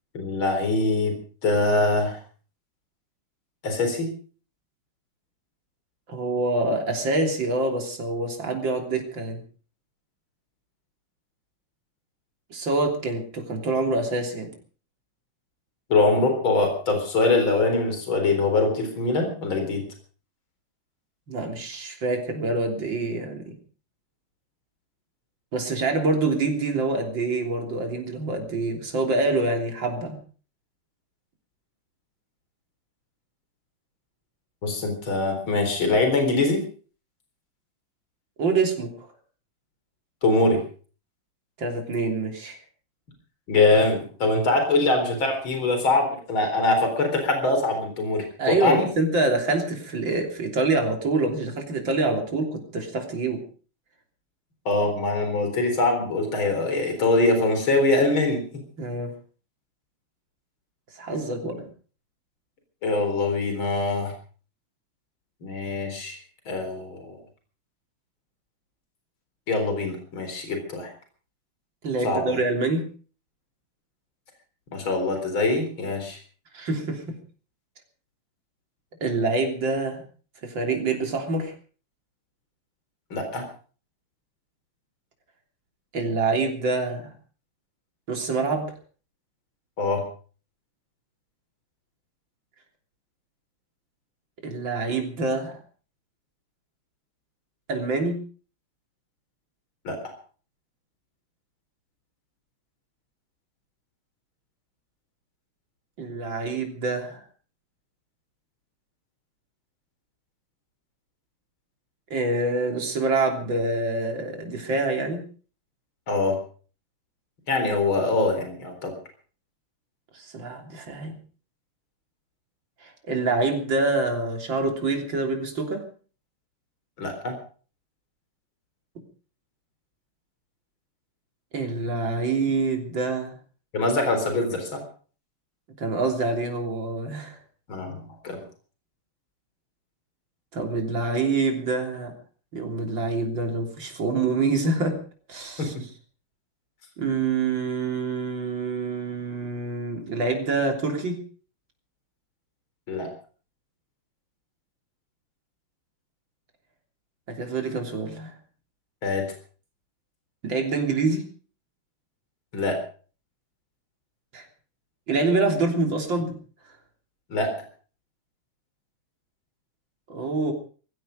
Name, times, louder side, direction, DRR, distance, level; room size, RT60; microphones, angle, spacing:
voice 1, 0.1-1.2 1.4-2.2 3.6-4.1 15.9-19.8 34.6-36.6 40.2-40.6 43.5-48.8 54.6-58.4 62.8-64.1 65.4-66.2 66.5-67.2 69.5-70.9 72.0-72.4 74.7-76.2 83.1-83.4 89.8-90.0 99.8-100.0 116.1-116.4 117.5-118.9 127.0-127.3 133.7-134.8 137.7-138.4 145.6-145.7 152.9-153.1 159.0-159.2 162.5-162.8 167.3-167.5, left 2 dB, 65° left, 5 dB, 4.9 m, -23 dB
voice 2, 6.1-9.4 12.5-14.5 21.3-23.6 25.5-30.2 38.4-39.1 41.6-42.6 48.4-53.4 58.8-59.1 60.9-61.6 71.8-72.8 76.5-77.2 79.0-80.0 80.4-81.5 85.9-87.1 88.1-88.8 94.4-95.6 97.7-98.2 106.0-107.2 112.1-115.2 120.1-121.1 122.8-125.8 131.5-133.3 135.8-137.4 140.5-142.1 142.5-145.0 145.3-145.7 147.0-151.2 157.3-158.3 160.4-161.3 164.3-164.5 165.1-166.3 170.1-170.5, right 3 dB, 60° right, 4 dB, 4.0 m, -26 dB
18.5 x 15.5 x 5.1 m, 0.40 s
omnidirectional pair, 2.4 m